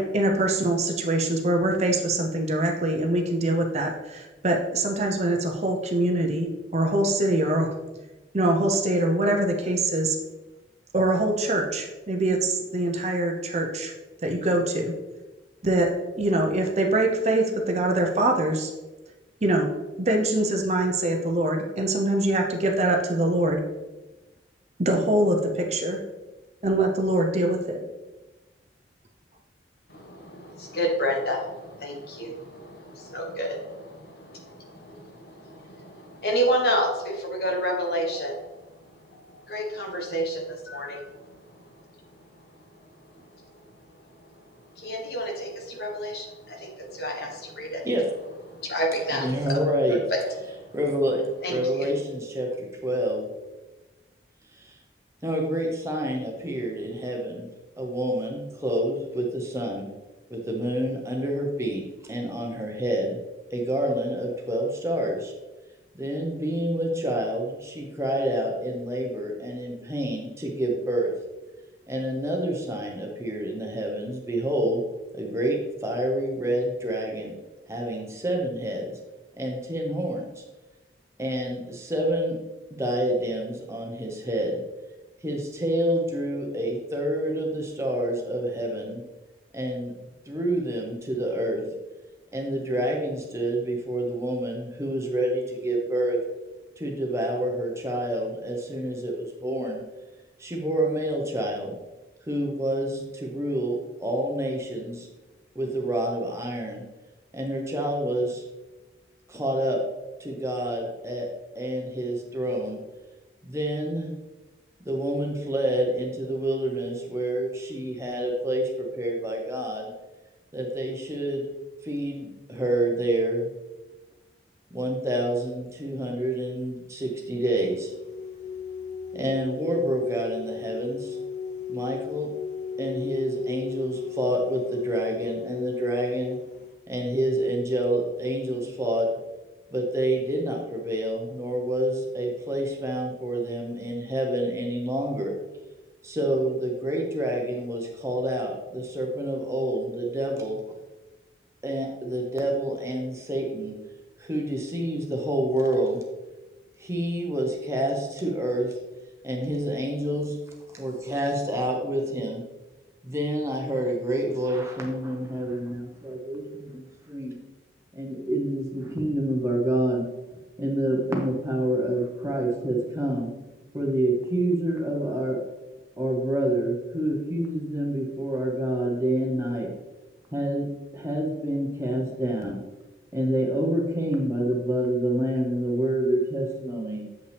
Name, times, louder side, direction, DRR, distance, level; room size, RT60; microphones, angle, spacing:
voice 1, 0.0-7.7 8.3-10.2 10.9-13.9 14.2-14.9 15.6-15.9 16.2-18.7 19.4-19.7 20.0-23.6 24.8-26.0 26.6-27.8, right 1 dB, 40° right, 3 dB, 0.8 m, -24 dB
voice 2, 29.9-38.4 39.1-41.7 43.3-43.4 44.7-47.9 48.5-49.3 50.1-50.2 50.5-50.6 51.4-51.9, equal, 60° left, 1 dB, 1.4 m, -30 dB
voice 3, 49.1-50.0 50.7-51.2 51.5-53.3 54.6-54.8 55.2-57.5 57.8-59.9 60.3-61.8 62.1-63.2 63.5-65.3 65.9-71.1 71.9-74.8 75.1-77.3 77.7-78.9 79.4-80.4 81.2-82.4 82.7-84.6 85.2-89.0 89.5-89.9 90.3-91.7 92.3-96.2 96.8-99.8 100.4-101.7 102.3-105.1 105.5-106.8 107.3-108.4 109.3-109.8 110.2-111.3 111.5-112.8 113.4-114.1 114.8-119.9 120.5-121.5 121.8-123.5 124.7-127.9 129.1-131.2 131.7-132.3 132.8-136.4 136.9-139.1 139.7-145.3 146.0-150.6 151.6-153.8 154.2-156.0 156.8-158.7 159.2-160.4 160.7-162.4 163.0-167.4 167.9-170.1 170.6-173.3 173.7-175.4 176.0-179.7 180.3-180.7 180.9-182.6 183.1-187.0, right 1 dB, 15° right, 0 dB, 1.0 m, -28 dB
sound 1, 127.6-136.7, left 7 dB, 45° left, 0.7 m, -35 dB
7.9 x 5.5 x 3.4 m, 1.1 s
head